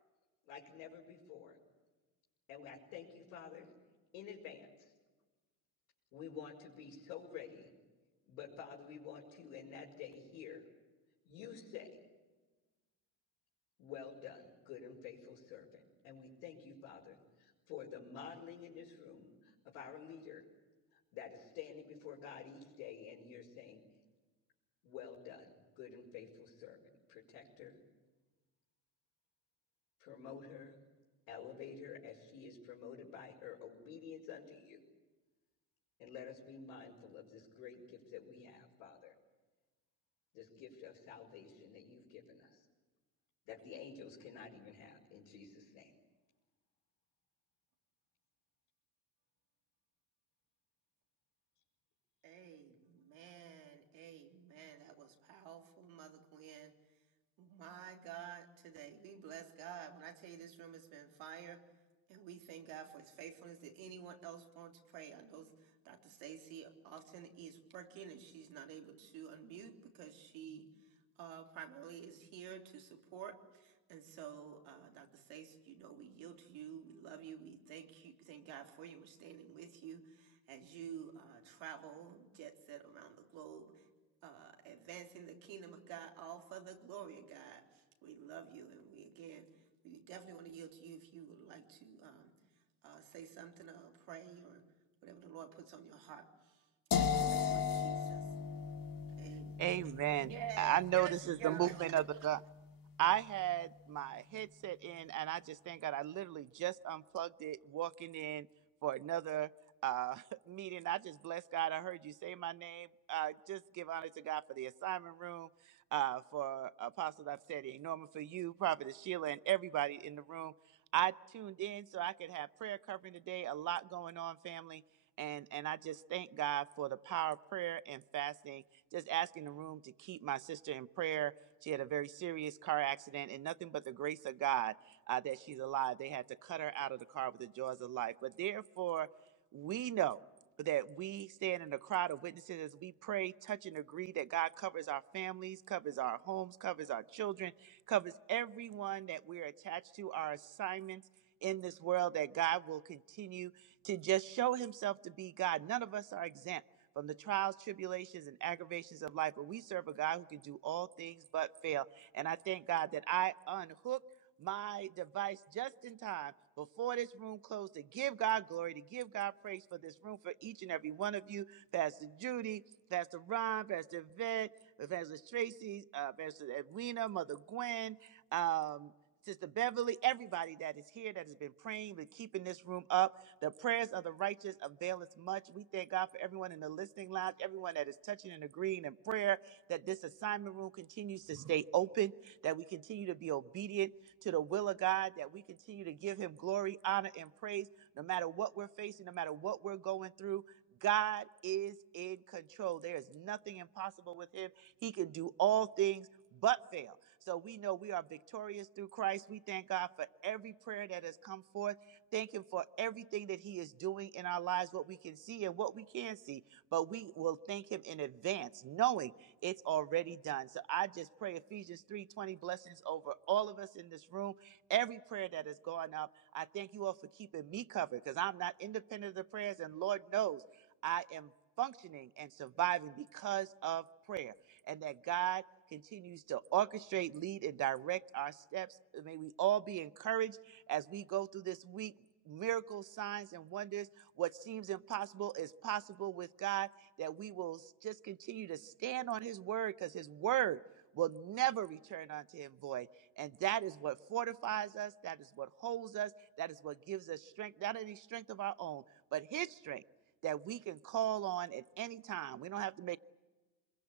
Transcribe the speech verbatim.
like never before. And I thank you, Father, in advance. We want to be so ready, but Father, we want to, in that day, hear you say, well done, good and faithful servant. And we thank you, Father, for the modeling in this room of our leader that is standing before God each day, and you're saying, well done, good and faithful servant. Protect her, promote her, elevate her as she is promoted by her obedience unto you. And let us be mindful of this great gift that we have, Father, this gift of salvation that you've given us, that the angels cannot even have, in Jesus' name. Amen. Amen. That was powerful, Mother Gwen. My God, today we bless God. When I tell you this room has been fire, and we thank God for his faithfulness. Did anyone else want to pray? I know Doctor Stacy often is working and she's not able to unmute because she uh, primarily is here to support. And so, uh, Doctor Stacy, you know we yield to you. We love you. We thank you. Thank God for you. We're standing with you as you uh, travel, jet set around the globe, uh, advancing the kingdom of God, all for the glory of God. We love you, and we again, we definitely want to yield to you if you would like to um, uh, say something or pray or whatever the Lord puts on your heart. Amen. Amen. Yes. I know this is the movement of the God. I had my headset in, and I just thank God I literally just unplugged it, walking in for another uh, meeting. I just bless God. I heard you say my name. Uh, just give honor to God for the assignment room, uh, for Apostle Dafseti, Norma, for you, Prophetess Sheila, and everybody in the room. I tuned in so I could have prayer covering today. A lot going on, family. And, and I just thank God for the power of prayer and fasting. Just asking the room to keep my sister in prayer. She had a very serious car accident, and nothing but the grace of God uh, that she's alive. They had to cut her out of the car with the jaws of life. But therefore, we know that we stand in a crowd of witnesses as we pray, touch, and agree that God covers our families, covers our homes, covers our children, covers everyone that we're attached to, our assignments in this world, that God will continue to just show himself to be God. None of us are exempt from the trials, tribulations, and aggravations of life, but we serve a God who can do all things but fail. And I thank God that I unhooked my device just in time before this room closed to give God glory, to give God praise for this room, for each and every one of you, Pastor Judy, Pastor Ron, Pastor Vet, Pastor Tracy, uh, Pastor Edwina, Mother Gwen, um, Sister Beverly, everybody that is here that has been praying, but keeping this room up. The prayers of the righteous availeth much. We thank God for everyone in the listening lounge, everyone that is touching and agreeing in prayer, that this assignment room continues to stay open, that we continue to be obedient to the will of God, that we continue to give him glory, honor, and praise, no matter what we're facing, no matter what we're going through. God is in control. There is nothing impossible with him. He can do all things but fail. So we know we are victorious through Christ. We thank God for every prayer that has come forth. Thank him for everything that he is doing in our lives, what we can see and what we can't see. But we will thank him in advance, knowing it's already done. So I just pray Ephesians three twenty blessings over all of us in this room. Every prayer that has gone up, I thank you all for keeping me covered, because I'm not independent of the prayers, and Lord knows I am functioning and surviving because of prayer, and that God continues to orchestrate, lead, and direct our steps. May we all be encouraged as we go through this week. Miracles, signs, and wonders. What seems impossible is possible with God, that we will just continue to stand on his word, because his word will never return unto him void. And that is what fortifies us. That is what holds us. That is what gives us strength, not any strength of our own, but his strength that we can call on at any time. We don't have to make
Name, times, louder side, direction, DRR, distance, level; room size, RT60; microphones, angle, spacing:
voice 1, 0.4-1.6 2.5-3.7 4.1-4.9 6.1-7.7 8.2-10.7 11.3-11.9 13.8-20.4 20.9-23.8 24.8-27.8 30.0-30.8 31.3-34.8 36.0-39.1 40.3-42.7 43.5-45.9, left 7 dB, 80° left, -4 dB, 5.5 m, -51 dB
voice 2, 52.2-56.7 57.4-61.6 62.1-70.7 71.2-83.7 84.2-87.6 88.0-89.5 89.8-92.3 92.8-94.6 95.0-96.3 97.0-98.3 99.2-99.5 100.2-101.8, right 9 dB, 75° right, 3 dB, 3.5 m, -50 dB
sound 1, 96.9-102.8, left 7 dB, 45° left, 2.5 m, -38 dB
voice 3, 99.6-102.4 103.0-108.5 108.8-109.5 109.8-115.5 115.9-120.5 120.9-124.8 125.2-128.6 128.9-131.3 131.6-134.7 135.1-139.1 139.5-140.2 140.6-151.0 151.4-153.5 153.8-156.6 157.0-164.0 164.4-172.6 172.9-174.5 174.8-178.9 179.3-193.9 194.2-197.7 198.0-200.4 200.8-207.0 207.3-219.1 219.4-226.1 226.3-230.4 230.8-231.3 231.6-235.4 235.7-238.7 238.9-241.9 242.3-243.9 244.2-246.7 247.0-250.6 250.9-252.9 253.2-256.1 256.4-258.8 259.1-259.8 260.2-263.0, right 13 dB, 40° right, 19 dB, 0.7 m, -37 dB
25.5 x 22.0 x 8.6 m, 1.2 s
supercardioid pair, 80°, 47 cm